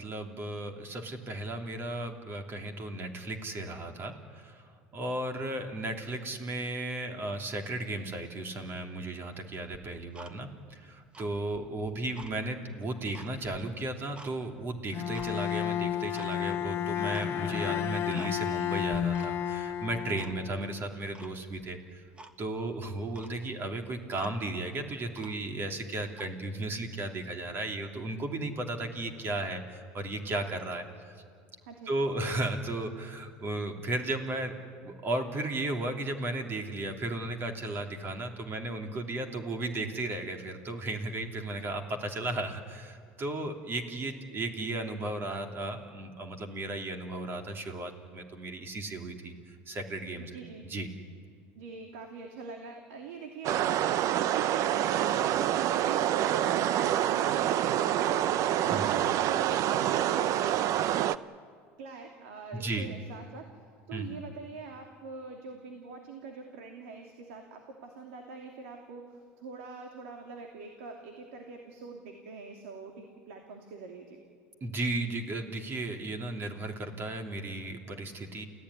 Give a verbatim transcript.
मतलब सबसे पहला मेरा क कहें तो नेटफ्लिक्स से रहा था और नेटफ्लिक्स में अ, सेक्रेड गेम्स आई थी उस समय मुझे जहाँ तक याद है पहली बार ना, तो वो भी मैंने वो देखना चालू किया था तो वो देखता ही चला गया, मैं देखता ही चला गया वो तो मैं मुझे याद है मैं दिल्ली से मुंबई जा रहा था। मैं ट्रेन में था, मेरे साथ मेरे दोस्त भी थे। तो वो बोलते कि अबे कोई काम दे दिया है क्या तुझे? तू ये ऐसे क्या कंटिन्यूअसली क्या देखा जा रहा है? ये तो उनको भी नहीं पता था कि ये क्या है और ये क्या कर रहा है। हाँ जी। तो तो अ, फिर जब मैं और फिर ये हुआ कि जब मैंने देख लिया, फिर उन्होंने कहा अच्छा ला दिखाना, तो मैंने उनको दिया तो वो भी देखते ही रह गए फिर। तो कहीं न कहीं फिर मैंने कहा अब पता चला। तो एक ये एक ये अनुभव रहा था उम, अ, मतलब मेरा ये अनुभव रहा था शुरुआत में तो मेरी इसी से हुई थी, सेक्रेड गेम से। जी। जी। जी, काफ़ी अच्छा लगा। अ, ये देखिए आपने बताया कि किस तरीके से आपने सेक्रेड गेम्स को देखा और हाँ जी। निकला है अ, जी। इसके साथ-साथ। तो हुँ, ये हुँ। बताइए आप जो बिंज वॉचिंग का जो ट्रेंड है इसके साथ आपको पसंद आता है या फिर आपको थोड़ा-थोड़ा मतलब एक एक एक-एक करके एपिसोड देखते हैं इस ओटीटी प्लेटफ़ॉर्म्स के ज़रिए? जी। जी, जी। अ, देखिए ये ना निर्भर करता है मेरी परिस्थिति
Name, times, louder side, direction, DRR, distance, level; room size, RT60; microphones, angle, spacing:
voice 1, 0.0-22.0 22.4-31.1 31.8-34.5 34.8-50.3 50.6-50.9 58.7-59.0 62.5-62.9 63.9-64.2 74.6-78.4, right 2 dB, 35° right, 4 dB, 3.1 m, -35 dB
Tick-tock, 9.7-10.7 11.0-12.4 12.8-14.3 14.7-15.3 15.8-16.3 16.6-16.7 17.1-17.3 17.7-17.8 18.1-18.6 18.9-19.6 19.8-20.6 21.1-21.7 22.2-22.4 22.7-22.8 23.1-23.4 23.8-23.9 24.1-25.6 26.1-26.3, right 2 dB, 15° right, 1.5 m, -50 dB
Bowed string instrument, 14.9-20.9, left 10 dB, 40° left, 1.3 m, -32 dB
voice 2, 31.6-32.0 50.3-50.7 51.5-60.9 61.8-63.5 63.9-69.1 69.4-74.2, right 4 dB, 85° right, 3 dB, 2.9 m, -44 dB
sound 1, 53.4-61.2, right 11 dB, 50° right, 0.7 m, -27 dB
29.0 x 15.5 x 9.9 m, 2.1 s
supercardioid pair, 110°, 7 cm